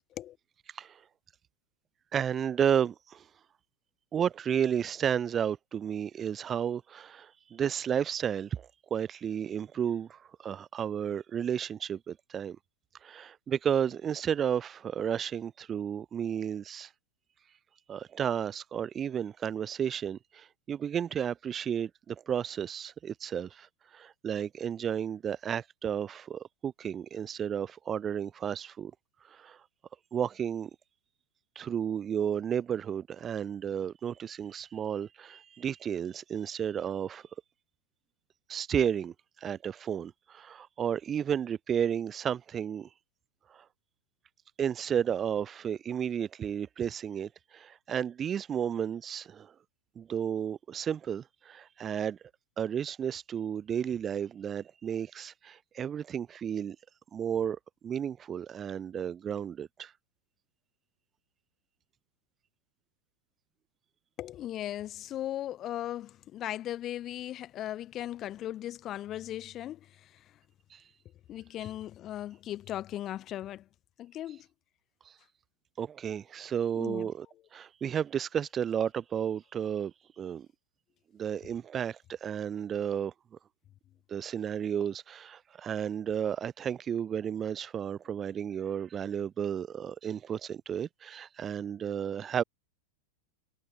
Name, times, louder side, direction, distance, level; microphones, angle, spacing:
voice 1, 2.1-3.2 4.1-12.6 13.0-16.9 17.9-23.7 23.9-28.9 29.3-29.6 30.1-30.7 31.5-37.3 38.5-42.9 43.5-43.6 44.6-49.5 49.9-52.2 52.6-56.8 57.1-59.9 70.7-70.8 75.0-75.1 75.8-77.3 77.5-80.5 81.1-83.1 84.1-92.4, right 8 dB, 25° right, 1.3 m, -32 dB
voice 2, 64.2-70.1 71.3-73.6 74.0-74.5 76.7-77.1, left 12 dB, 30° left, 0.8 m, -37 dB
figure-of-eight pair, 90°, 0 cm